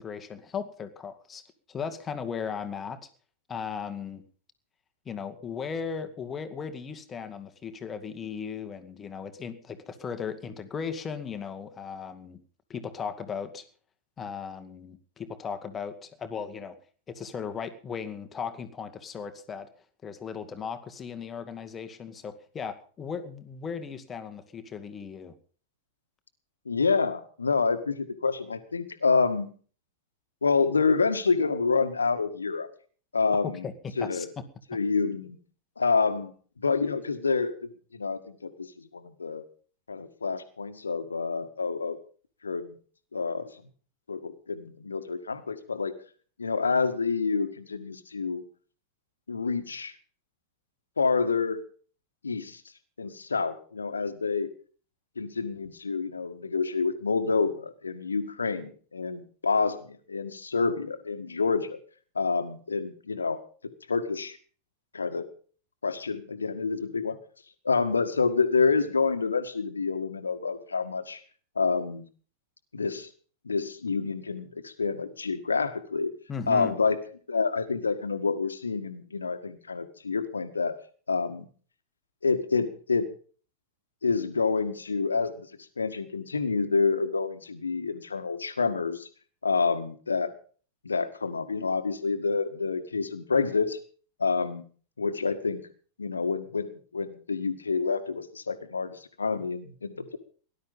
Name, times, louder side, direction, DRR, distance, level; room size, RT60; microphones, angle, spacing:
voice 1, 0.0-1.4 1.7-3.0 3.5-4.2 5.1-12.4 12.7-13.7 14.2-16.8 17.1-19.7 20.0-25.3 33.4-34.3 76.3-76.7, left 6 dB, 20° left, 9 dB, 2.2 m, -37 dB
voice 2, 26.7-29.5 30.4-32.7 33.1-33.7 34.0-34.3 34.7-35.4 35.8-39.4 39.9-42.0 42.4-42.8 43.1-43.5 44.1-45.9 46.4-48.4 49.3-49.9 51.0-51.6 52.2-52.6 53.0-54.5 55.2-61.8 62.2-63.4 63.9-64.4 64.9-65.3 65.8-67.2 67.6-71.2 71.6-72.1 72.7-73.1 73.5-76.1 76.5-77.0 77.3-80.8 81.1-81.5 82.2-83.1 84.0-85.5 85.8-89.1 89.4-90.3 90.8-93.8 94.2-94.7 95.0-95.6 96.0-100.2, left 4 dB, 75° left, 10 dB, 1.8 m, -28 dB
18.5 x 12.0 x 5.5 m, 0.42 s
figure-of-eight pair, 90°, 0 cm